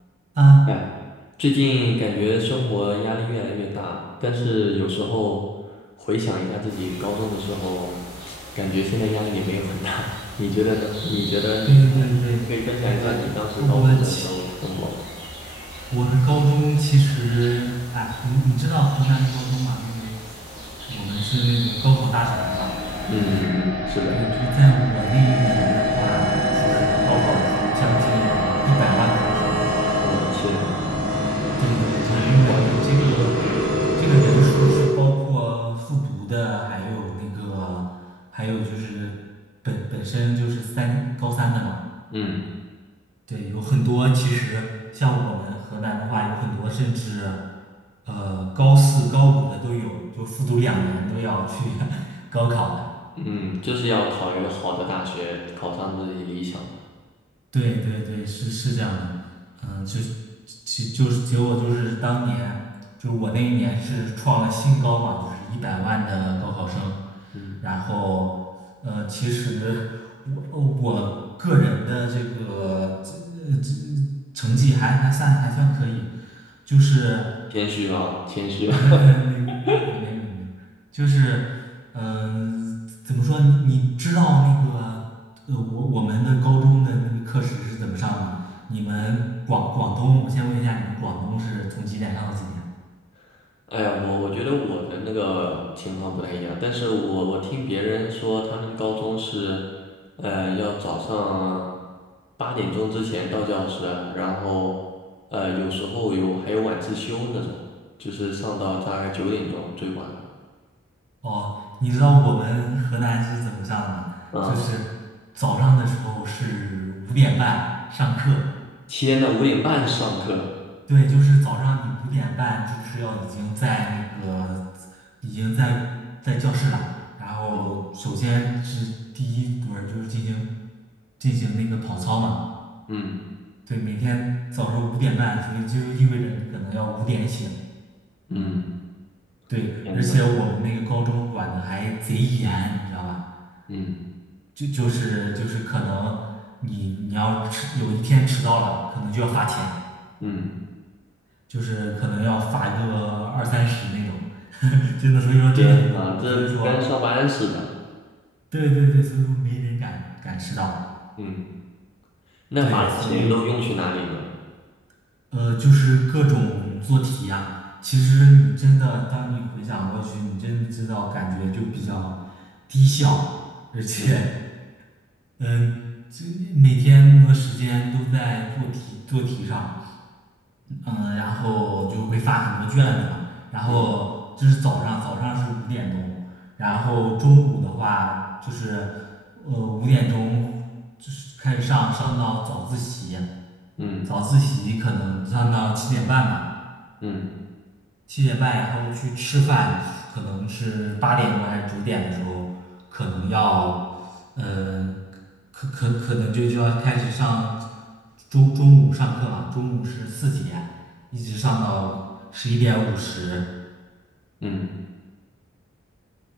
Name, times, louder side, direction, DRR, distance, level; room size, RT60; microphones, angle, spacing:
voice 1, 0.4-0.7 11.7-12.5 12.9-13.3 13.6-14.3 15.9-20.2 20.9-22.7 24.1-29.6 31.6-33.4 34.0-37.8 38.3-39.1 39.6-41.8 43.3-47.4 48.1-52.9 57.5-59.1 59.6-60.1 60.7-62.7 63.0-67.0 67.3-68.3 68.8-71.1 71.4-74.1 74.3-77.3 78.7-80.5 80.9-81.5 81.9-82.8 83.0-85.0 85.5-92.6 111.2-111.5 111.8-114.1 114.5-114.8 115.3-118.4 120.9-124.6 125.2-125.9 126.2-126.8 127.2-130.5 131.2-132.4 133.7-137.6 139.5-143.2 144.6-146.3 146.6-149.7 151.5-154.2 154.5-156.8 158.5-160.8 162.6-163.5 165.3-167.5 167.8-172.1 172.7-173.3 173.7-174.3 175.4-175.8 176.1-179.9 180.7-183.2 183.5-184.1 184.4-186.1 186.6-188.9 189.4-190.5 191.0-193.2 194.1-196.4 198.1-202.5 202.9-203.8 204.4-205.0 205.5-207.6 208.3-210.7 211.1-212.0 212.3-213.4, right 2 dB, 35° right, 0 dB, 0.4 m, -21 dB
voice 2, 1.4-5.4 6.0-8.0 8.3-10.1 10.4-11.8 12.5-15.0 23.1-24.1 30.0-30.8 31.3-31.5 32.1-32.6 42.1-42.4 53.2-56.8 67.3-67.5 77.5-79.0 79.6-79.8 89.0-89.1 93.7-99.6 100.2-101.7 102.4-104.7 105.3-107.6 108.0-110.1 114.3-114.6 118.9-120.5 127.5-127.7 132.9-133.2 138.3-138.6 139.8-140.2 143.7-143.9 150.2-150.5 155.6-157.7 161.2-161.4 162.5-164.3 174.0-174.2 183.7-183.9 193.8-194.0 197.0-197.3 214.4-214.7, left 2 dB, 30° left, 0 dB, 0.3 m, -25 dB
sound 1, 6.7-23.4, equal, 85° right, 1.1 m, -36 dB
sound 2, 22.2-34.8, equal, 60° right, 0.9 m, -22 dB
5.5 x 2.4 x 2.4 m, 1.4 s
head